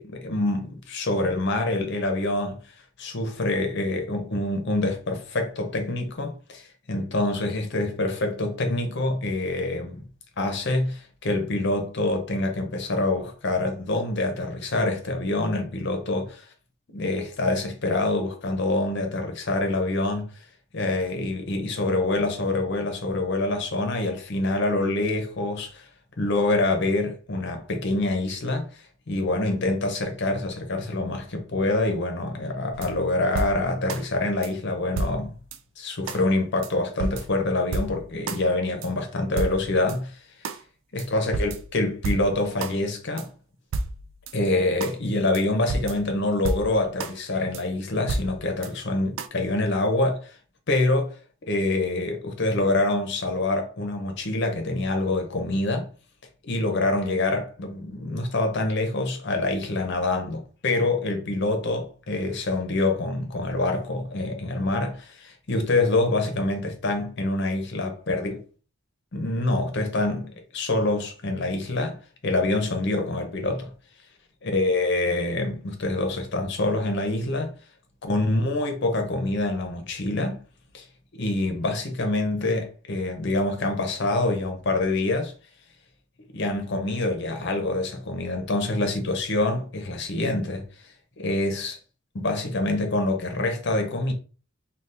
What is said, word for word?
mm, sobre el mar, el, el avión sufre eh, un, un desperfecto técnico. Entonces, este desperfecto técnico eh, hace que el piloto tenga que empezar a buscar dónde aterrizar este avión. El piloto eh, está desesperado buscando dónde aterrizar el avión eh, y, y- y sobrevuela, sobrevuela, sobrevuela la zona y al final a lo lejos logra ver una pequeña isla y bueno, intenta acercarse, acercarse lo más que pueda y bueno, a, a lograr aterrizar en la isla, bueno, sufre un impacto bastante fuerte el avión porque ya venía con bastante velocidad. Esto hace que el, que el piloto fallezca eh, y el avión básicamente no logró aterrizar en la isla, sino que aterrizó en, cayó en el agua, pero eh, ustedes lograron salvar una mochila que tenía algo de comida y lograron llegar, mm, no estaba tan lejos, a la isla nadando, pero el piloto eh, se hundió con, con el barco eh, en el mar y ustedes dos básicamente están en una isla perdida. No, ustedes están solos en la isla, el avión se hundió con el piloto. Eh, ustedes dos están solos en la isla con muy poca comida en la mochila y básicamente eh, digamos que han pasado ya un par de días y han comido ya algo de esa comida. Entonces la situación es la siguiente, es básicamente con lo que resta de comida.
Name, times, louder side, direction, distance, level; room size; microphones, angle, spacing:
voice 1, 0.0-2.6 3.0-10.0 10.4-16.4 16.9-20.3 20.7-25.9 26.2-28.7 29.1-35.3 35.8-40.2 40.9-43.3 44.3-50.4 50.7-51.2 51.4-55.9 56.4-68.4 69.1-73.7 74.4-77.5 78.0-80.4 80.7-80.8 81.1-85.3 86.3-90.7 91.2-91.8 92.1-94.1, left 2 dB, 55° left, 0.7 m, -26 dB
sound 1, 32.7-34.0 34.4-34.5 35.0-35.6 36.1-36.2 36.6-36.7 37.0-38.4 38.8-38.9 39.4-40.0 40.4-40.6 41.0-41.1 41.3-42.8 43.2-43.3 43.7-44.3 44.8-44.9 45.3-45.4 45.7-47.1 47.5-47.6 48.1-48.7 49.2-49.3, right 3 dB, 65° right, 0.3 m, -31 dB
2.8 x 2.3 x 3.4 m
head